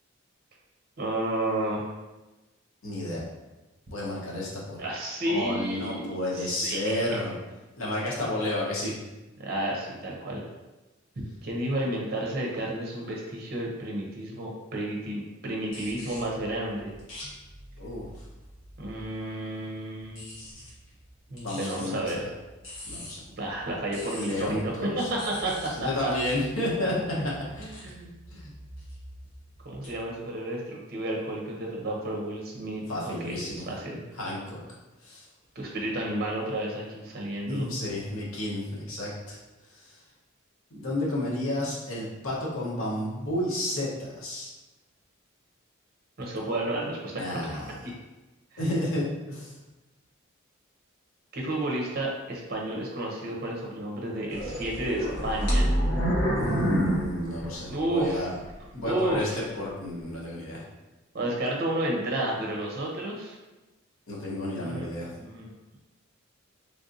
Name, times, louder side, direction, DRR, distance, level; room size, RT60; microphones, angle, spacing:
voice 1, 1.0-1.9 4.8-6.0 6.3-7.0 9.4-10.4 11.2-16.9 18.8-20.3 21.3-22.3 23.4-26.1 26.6-27.0 27.8-28.1 29.6-34.0 35.6-37.7 46.2-47.6 48.5-48.6 51.3-55.7 57.7-58.2 58.8-59.4 61.1-63.4 64.6-64.9 65.2-65.8, right 1 dB, 50° right, -2 dB, 0.6 m, -31 dB
voice 2, 2.8-3.2 3.9-4.8 5.2-7.3 7.8-9.0 17.8-18.3 21.4-22.0 22.8-23.2 24.2-25.1 25.8-27.0 27.5-27.8 28.3-28.5 32.9-33.7 34.2-34.6 35.0-35.3 37.5-39.4 39.7-40.0 40.7-44.5 47.1-47.8 48.6-49.5 56.3-58.3 58.7-60.6 64.1-65.1, left 1 dB, 90° left, -5 dB, 1.0 m, -31 dB
sound 1, 15.7-19.2 20.0-29.9, left 1 dB, 75° left, 1.3 m, -46 dB
sound 2, 54.3-58.1 58.5-58.6 59.2-59.4, equal, 55° left, 1.0 m, -27 dB
3.3 x 2.5 x 2.5 m, 1.1 s
head